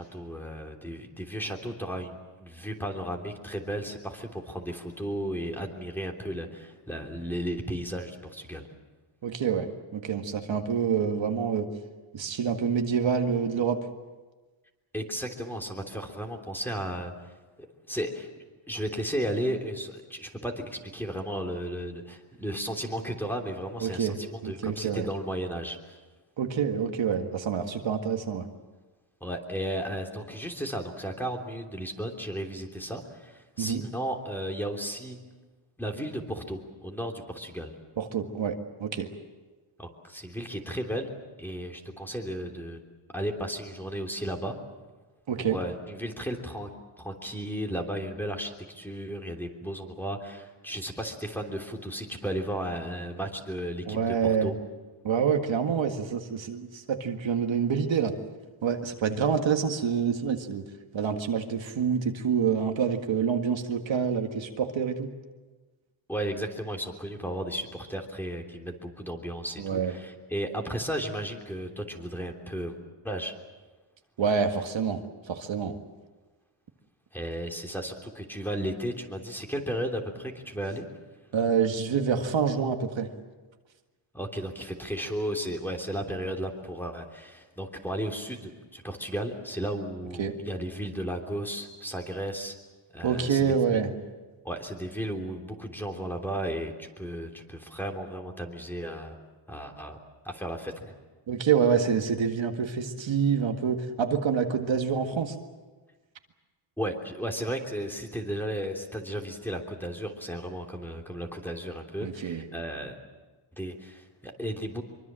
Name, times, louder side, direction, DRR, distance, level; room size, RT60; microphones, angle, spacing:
voice 1, 0.0-8.7 14.9-17.3 17.6-18.3 18.7-26.0 29.2-35.2 35.8-37.7 39.8-41.1 41.4-42.8 43.1-44.6 45.4-46.7 47.0-54.5 66.1-72.8 73.0-73.3 77.1-80.8 84.1-92.5 92.9-93.8 94.4-99.1 99.5-100.0 100.2-100.9 106.8-113.0 113.6-114.8, equal, 5° left, 2 dB, 3.2 m, -34 dB
voice 2, 9.2-9.7 9.9-11.7 12.1-13.8 23.8-25.1 26.4-28.5 33.6-33.8 38.0-38.5 38.8-39.1 45.3-45.6 53.9-54.5 55.0-58.1 58.6-60.7 60.9-65.1 69.6-70.0 74.2-75.0 75.3-75.7 81.3-83.1 90.2-90.4 93.0-93.9 101.3-105.4 112.0-112.4, right 7 dB, 60° right, 5 dB, 1.9 m, -27 dB
24.5 x 24.0 x 7.6 m, 1.3 s
wide cardioid pair, 115°, 50 cm